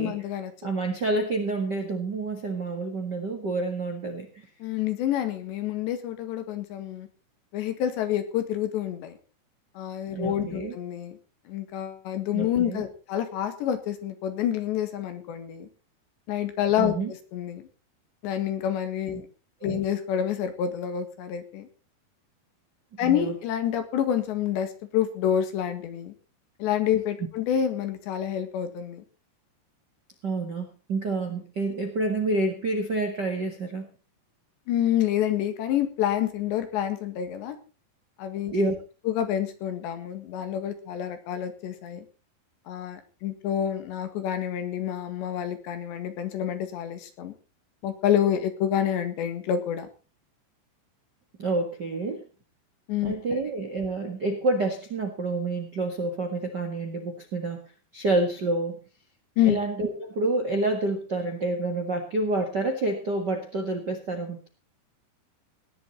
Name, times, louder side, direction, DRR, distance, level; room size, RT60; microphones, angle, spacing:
voice 1, 0.0-0.5 4.6-7.1 7.5-9.2 9.8-11.2 11.5-15.7 16.3-17.6 18.2-19.3 19.6-21.7 23.0-26.1 26.6-29.0 34.7-37.6 38.2-38.5 39.1-42.1 42.7-47.3 47.8-49.9 52.9-53.4 59.4-59.6, left 10 dB, 85° left, 8 dB, 4.1 m, -28 dB
voice 2, 0.6-4.5 10.1-10.8 12.3-12.8 16.8-17.1 19.1-19.2 19.6-19.8 23.0-23.3 30.2-33.9 38.5-38.7 51.4-52.2 53.0-57.6 57.9-58.8 59.4-64.5, right 2 dB, 60° right, 5 dB, 1.1 m, -28 dB
18.0 x 11.0 x 4.1 m, 0.34 s
omnidirectional pair, 4.9 m